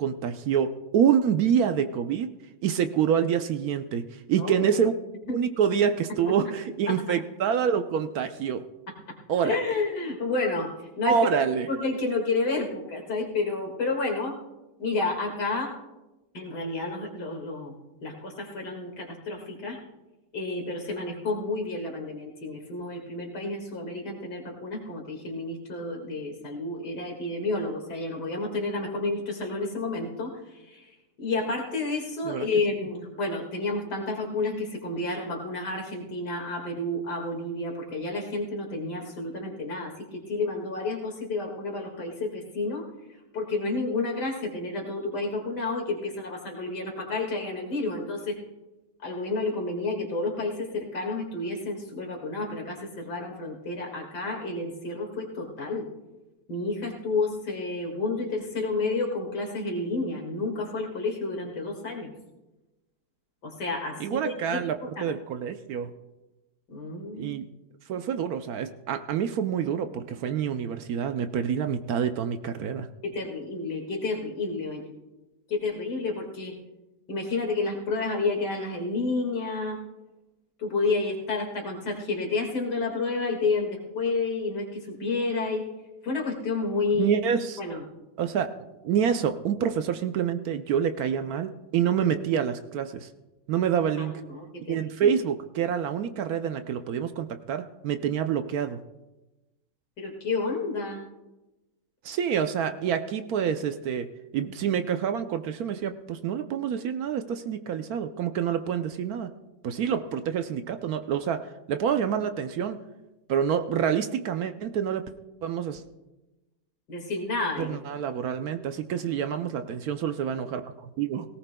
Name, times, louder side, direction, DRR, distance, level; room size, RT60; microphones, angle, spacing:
voice 1, 0.0-2.3 2.6-4.9 5.3-8.6 9.3-9.6 11.1-11.7 32.2-32.5 32.7-32.8 64.0-64.7 65.0-65.9 67.1-67.5 67.9-72.9 87.0-87.8 88.2-88.5 88.8-93.1 93.5-94.2 94.6-98.8 102.0-104.1 104.3-109.3 109.6-111.4 111.7-112.8 113.3-115.0 115.4-115.8 117.6-121.3, right 8 dB, 70° right, 8 dB, 1.0 m, -27 dB
voice 2, 4.4-4.7 5.3-5.4 6.9-7.0 9.1-9.2 9.4-11.2 11.7-14.4 14.8-15.7 16.3-19.8 20.3-30.3 30.6-42.9 43.3-48.4 49.0-55.9 56.5-62.1 63.4-64.6 65.0-65.1 66.7-67.3 73.0-74.9 75.5-76.6 77.1-79.8 80.6-85.7 86.0-87.1 87.6-87.8 94.0-95.1 100.0-101.0 116.9-117.8, left 3 dB, 75° left, 1 dB, 2.6 m, -30 dB
18.5 x 17.5 x 2.2 m, 1.1 s
omnidirectional pair, 1.8 m